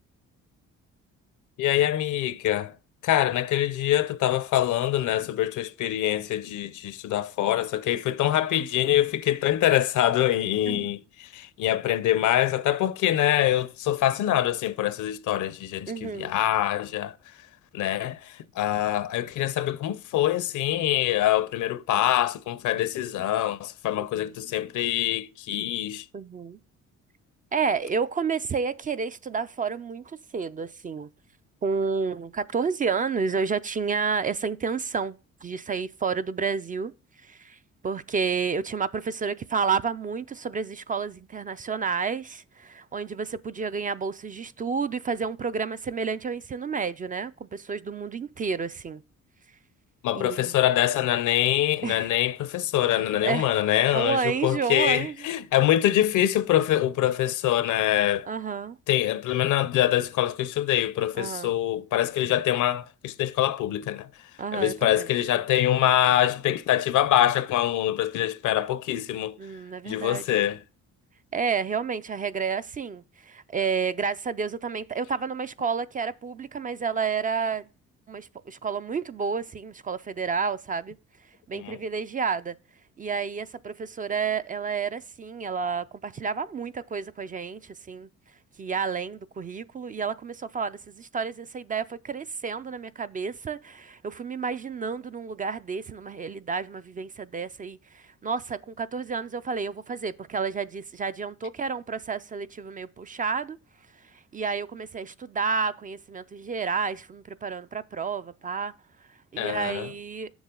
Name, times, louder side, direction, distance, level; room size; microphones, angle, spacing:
voice 1, 1.6-2.7 3.0-17.2 17.7-26.0 50.0-58.3 58.9-64.1 64.5-69.4 69.8-70.6 81.5-81.8 109.4-109.9, left 12 dB, 75° left, 0.6 m, -24 dB
voice 2, 15.9-16.3 24.0-24.3 26.1-26.6 27.5-31.1 31.6-36.9 37.2-49.0 50.1-50.5 51.8-52.1 53.2-53.5 53.9-55.1 58.3-58.8 61.1-61.5 64.4-65.1 69.4-70.4 71.3-77.7 78.1-80.9 81.5-82.6 83.0-88.1 88.6-103.6 104.1-108.7 109.3-110.3, right 5 dB, 30° right, 0.3 m, -30 dB
7.2 x 6.1 x 3.7 m
cardioid pair, 90°, 30 cm